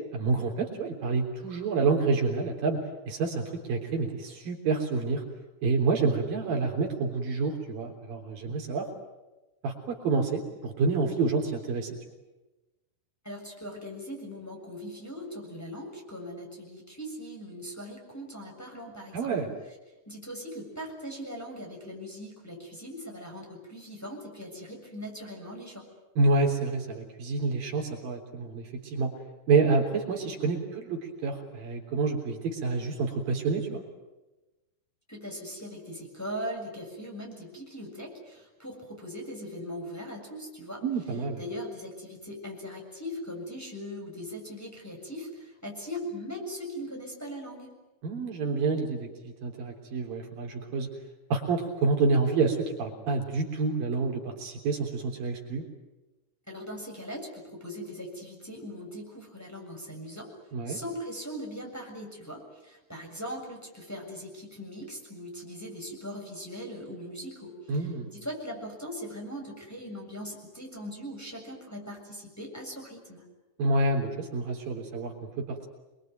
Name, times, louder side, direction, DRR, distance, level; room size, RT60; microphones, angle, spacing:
voice 1, 0.1-2.8 3.1-5.2 5.6-8.9 9.6-12.0 19.1-19.5 26.2-29.1 29.5-33.8 40.8-41.4 48.0-50.9 51.3-55.6 60.5-60.8 67.7-68.1 73.6-75.7, right 3 dB, 65° right, 2 dB, 5.3 m, -28 dB
voice 2, 13.2-19.4 20.1-25.8 35.1-40.8 41.4-47.7 56.5-60.3 60.6-73.2, equal, 5° left, -1 dB, 6.8 m, -40 dB
27.5 x 23.5 x 9.3 m, 1.1 s
omnidirectional pair, 4.4 m